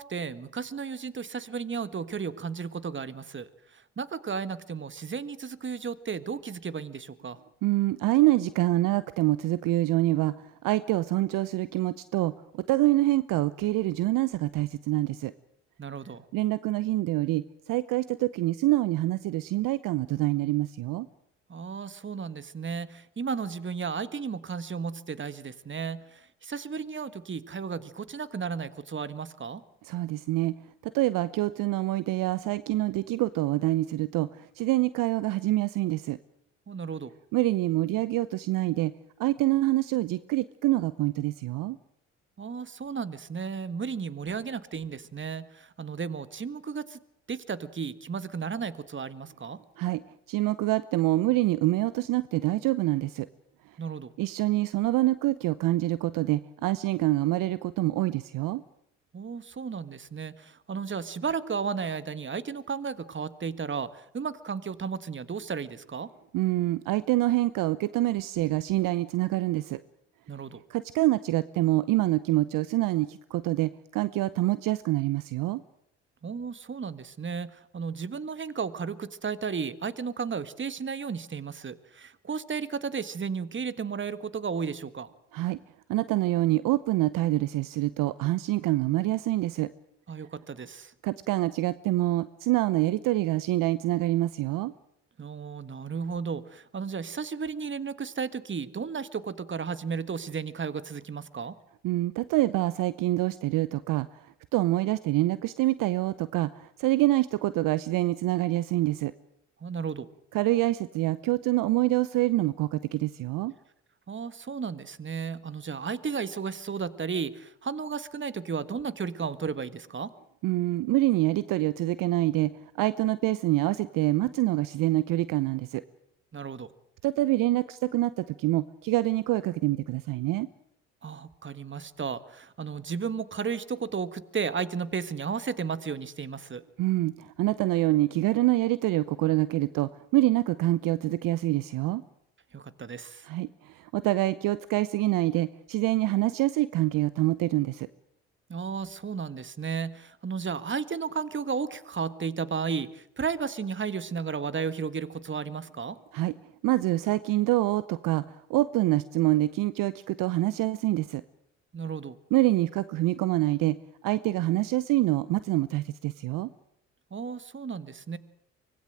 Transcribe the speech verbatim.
で、昔の友人と久しぶりに会うと距離を感じることがあります。長く会えなくても自然に続く友情ってどう築けばいいんでしょうか？うん、会えない時間が長くても続く友情には、相手を尊重する気持ちとお互いの変化を受け入れる柔軟さが大切なんです。なるほど。連絡の頻度より再会した時に素直に話せる信頼感が土台になりますよ。ああ、そうなんですね。今の自分や相手にも関心を持つって大事ですね。久しぶりに会うとき、会話がぎこちなくならないコツはありますか？そうですね。例えば共通の思い出や最近の出来事を話題にすると、自然に会話が始めやすいんです。あ、なるほど。無理に盛り上げようとしないで、相手の話をじっくり聞くのがポイントですよ。ああ、そうなんですね。無理に盛り上げなくていいんですね。あの、でも、沈黙がつできたとき、気まずくならないコツはありますか？はい。沈黙があっても無理に埋めようとしなくて大丈夫なんです。なるほど。一緒にその場の空気を感じることで安心感が生まれることも多いですよ。おお、そうなんですね。あの、じゃあ、しばらく会わない間に相手の考えが変わっていたら、うまく関係を保つにはどうしたらいいですか？うん、相手の変化を受け止める姿勢が信頼につながるんです。なるほど。価値観が違っても今の気持ちを素直に聞くことで関係は保ちやすくなりますよ。おお、そうなんですね。あの、自分の変化を軽く伝えたり、相手の考えを否定しないようにしています。こうしたやり方で自然に受け入れてもらえることが多いでしょうか？はい。あなたのようにオープンな態度で接すると安心感が生まれやすいんです。あ、よかったです。価値観が違っても素直なやりとりが信頼につながりますよ。おお、なるほど。あの、じゃあ、久しぶりに連絡したいとき、どんな一言から始めると自然に会話が続きますか？うん、例えば最近どうしてるとか、ふと思い出して連絡してみたよとか、さりげない一言が自然につながりやすいんです。あ、なるほど。軽い挨拶や共通の思い出を添えるのも効果的ですよ。ああ、そうなんですね。あの、じゃあ、相手が忙しそうだったり、反応が少ないときはどんな距離感を取ればいいですか？うん、無理にやり取りを続けないで、相手のペースに合わせて待つのが自然な距離感なんです。なるほど。再び連絡したくなった時も気軽に声をかけてみてくださいね。あ、わかりました。あの、自分も軽い一言を送って、相手のペースに合わせて待つようにしています。うん、あなたのように気軽なやり取りを心がけると無理なく関係を続けやすいですよ。よかったです。はい。お互い気を使いすぎないで自然に話しやすい関係が保てるんです。ああ、そうなんですね。あの、じゃあ、相手の環境が大きく変わっていた場合、プライバシーに配慮しながら話題を広げるコツはありますか？はい。まず最近どうとかオープンな質問で近況を聞くと話しやすいんです。なるほど。無理に深く踏み込まないで相手が話しやすいのを待つのも大切ですよ。ああ、そうなんですね。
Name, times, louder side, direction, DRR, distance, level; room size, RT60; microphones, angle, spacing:
voice 1, 0.0-7.4 15.8-16.3 21.5-29.6 36.7-37.1 42.4-47.0 47.3-49.6 53.8-54.1 59.1-66.1 70.3-70.6 76.2-85.1 90.1-90.9 95.2-101.6 109.6-110.1 114.1-120.1 126.3-126.7 131.0-136.6 142.5-143.3 148.5-156.0 161.7-162.2 167.1-168.2, right 6 dB, 30° right, 15 dB, 1.6 m, -34 dB
voice 2, 7.6-15.3 16.3-21.1 29.8-30.5 30.8-36.2 37.3-38.9 39.2-41.8 49.8-50.0 50.3-53.3 54.2-58.6 66.3-69.8 70.7-75.6 85.3-85.6 85.9-89.7 91.0-94.7 101.8-104.1 104.5-109.1 110.3-113.5 120.4-125.8 127.0-130.5 136.8-142.0 143.2-147.9 156.1-156.3 156.6-158.2 158.5-161.2 162.3-166.5, right 17 dB, 60° right, 17 dB, 0.8 m, -26 dB
24.5 x 19.0 x 7.7 m, 0.75 s
hypercardioid pair, 50°, 37 cm